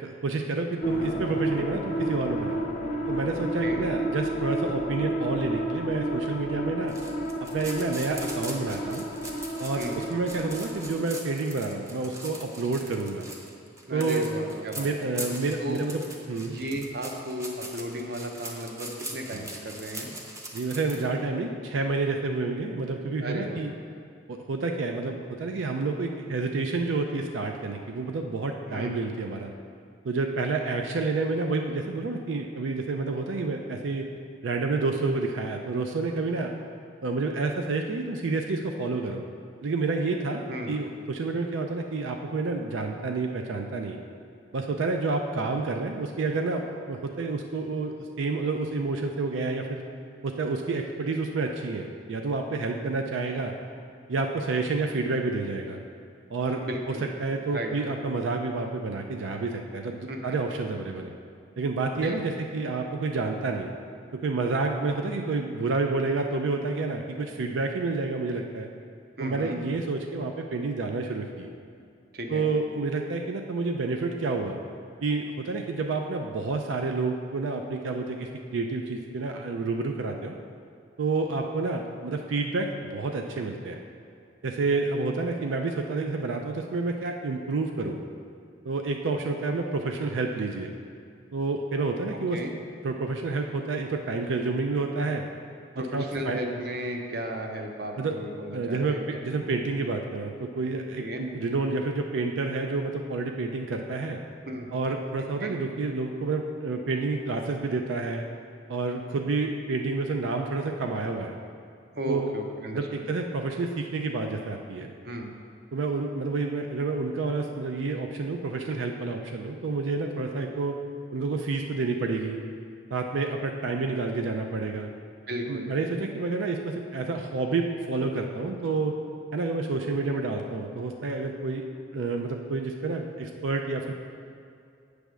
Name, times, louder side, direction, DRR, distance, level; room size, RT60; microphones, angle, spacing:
voice 1, 0.0-2.7 3.1-7.0 7.5-9.1 9.6-13.3 13.9-16.0 16.3-16.6 19.3-19.5 20.5-23.7 24.3-29.5 30.1-34.0 34.4-36.6 37.0-39.2 39.6-44.0 44.5-49.8 50.2-53.5 54.1-55.8 56.3-61.1 61.6-63.7 64.1-68.7 69.2-71.5 72.3-74.6 75.0-80.4 81.0-83.8 84.4-88.0 88.6-90.7 91.3-92.4 92.8-95.2 95.9-96.4 98.0-98.1 98.5-104.2 104.7-108.2 108.7-111.4 112.0-112.3 112.7-114.9 115.7-120.8 121.1-122.4 122.9-124.9 125.5-128.9 129.3-131.6 131.9-133.9, right 3 dB, 90° right, 3 dB, 0.4 m, -29 dB
sound 1, 0.8-10.9, right 1 dB, 40° left, 0.5 m, -31 dB
sound 2, 6.9-21.0, right 1 dB, 15° right, 0.6 m, -41 dB
voice 2, 13.9-14.9 15.1-15.3 15.6-15.9 16.5-20.1 23.2-23.6 28.7-29.0 40.5-40.7 56.6-57.1 57.5-57.7 60.1-60.2 61.9-62.2 69.2-69.6 72.1-72.5 92.3-92.5 95.8-99.0 101.0-101.2 104.4-104.7 105.4-105.5 111.9-112.9 115.0-115.3 125.3-125.7, equal, 55° right, 3 dB, 0.7 m, -34 dB
8.1 x 3.4 x 6.2 m, 2.4 s
head